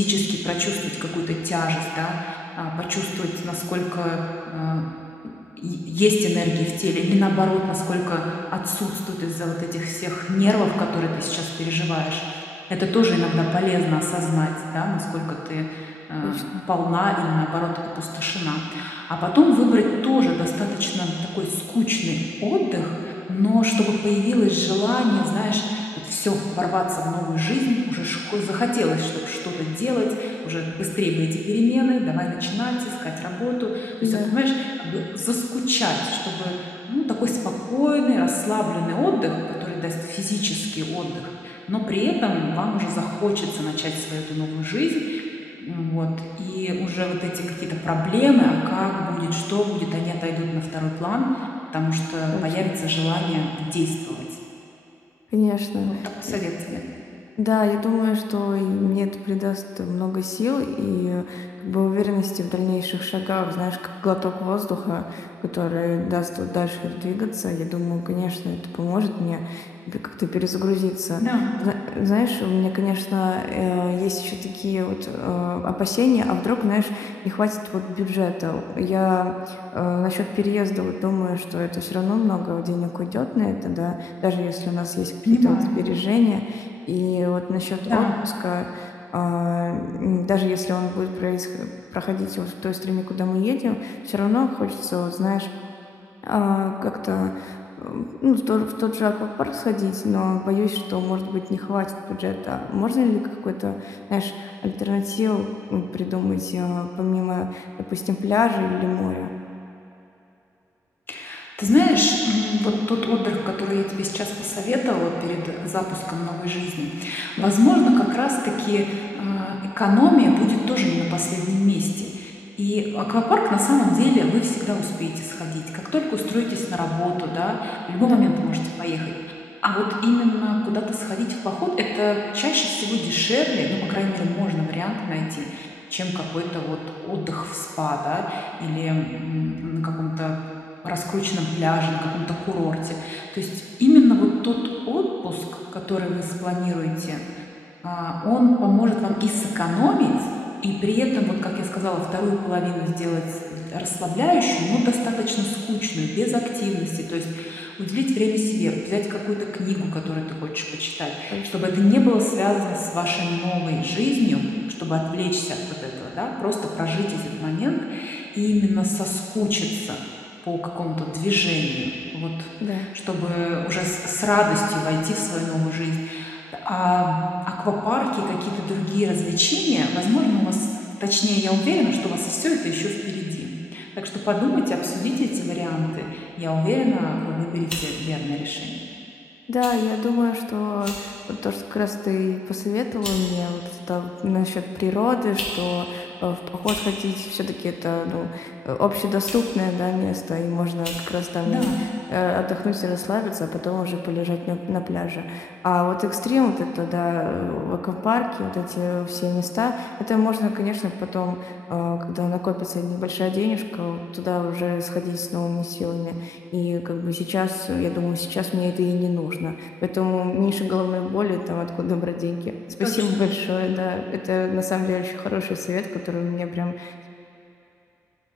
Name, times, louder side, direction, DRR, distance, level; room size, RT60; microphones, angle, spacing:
voice 1, 0.0-4.9 5.2-12.4 12.7-45.2 45.6-51.5 51.7-54.2 55.8-56.8 71.2-71.5 85.2-85.7 87.8-88.1 111.1-122.3 122.6-129.1 129.6-140.4 140.8-144.6 144.9-147.4 147.8-150.3 150.6-164.5 164.8-170.0 170.4-176.4 176.6-180.7 181.0-188.8 201.4-201.8 222.8-223.2, left 2 dB, 35° left, 1 dB, 0.7 m, -23 dB
voice 2, 16.2-16.6 34.0-34.4 52.3-52.7 55.3-56.4 57.4-71.2 71.6-85.1 85.4-95.5 96.2-109.3 117.4-117.5 128.0-128.3 161.3-161.7 172.6-172.9 189.5-201.7 202.1-222.4 222.8-227.1, left 6 dB, 60° left, 8 dB, 0.3 m, -24 dB
sound 1, 187.0-187.2 187.7-187.9 188.7-188.9 189.6-189.8 190.1-190.2 190.7-191.0 191.6-191.8 192.6-192.7 193.0-193.2 194.3-194.4 195.1-195.6 195.8-195.9 196.5-196.9 198.1-198.4 199.2-199.5 200.1-200.2 200.7-201.1 201.6-201.8, left 1 dB, 15° left, 1.2 m, -32 dB
11.0 x 4.1 x 3.4 m, 2.8 s
wide cardioid pair, 120°, 6 cm